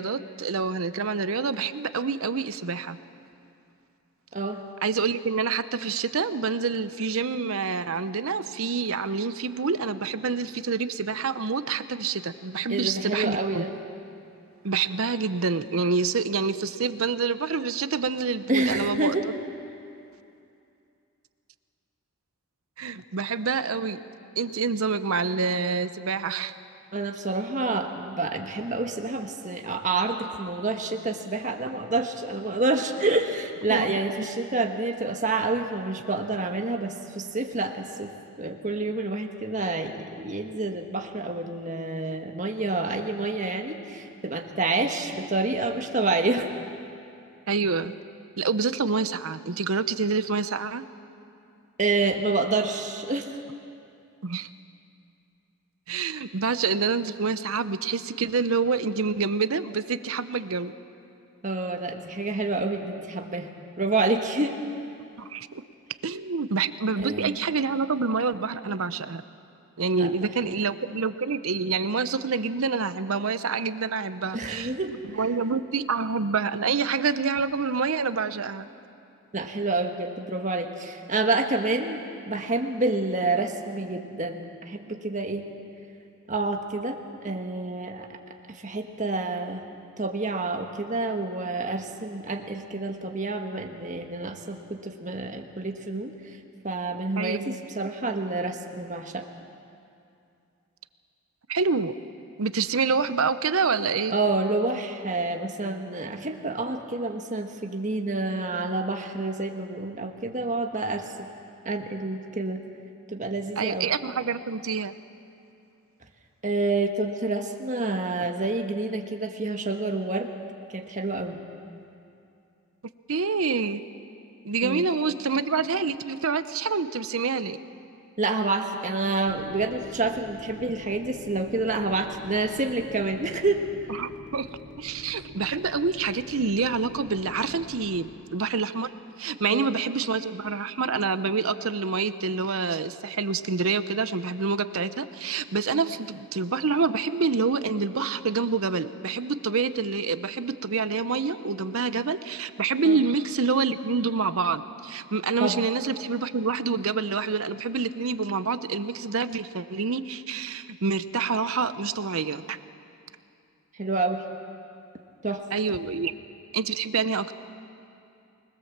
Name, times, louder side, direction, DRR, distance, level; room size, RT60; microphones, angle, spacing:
voice 1, 0.0-3.0 4.8-13.7 14.6-19.3 22.8-24.0 24.4-26.5 33.7-33.9 47.5-47.9 48.4-50.8 54.2-54.5 55.9-60.7 65.2-65.6 66.0-69.2 69.8-78.7 97.2-97.5 101.5-101.9 102.4-104.1 113.6-114.9 123.1-123.8 124.4-127.6 134.0-134.5 134.8-138.9 139.2-162.6 165.5-166.1 166.5-167.3, right 5 dB, 80° right, 13 dB, 0.8 m, -27 dB
voice 2, 12.7-13.7 18.5-19.2 26.9-46.5 51.8-53.4 61.4-63.5 63.8-64.6 67.0-67.3 70.0-70.5 74.3-75.2 79.3-82.0 82.3-85.4 86.3-88.2 88.5-89.6 90.0-96.4 96.6-99.3 104.1-111.3 111.6-112.6 113.1-113.9 116.4-120.3 120.7-121.4 124.6-124.8 128.2-133.6 139.5-139.7 145.7-145.8 152.8-153.0 155.4-155.7 163.8-164.2 165.2-165.4, right 2 dB, 35° right, 4 dB, 1.4 m, -28 dB
sound 1, 129.3-138.0, left 2 dB, 5° right, 1.5 m, -46 dB
25.0 x 20.5 x 7.3 m, 2.6 s
head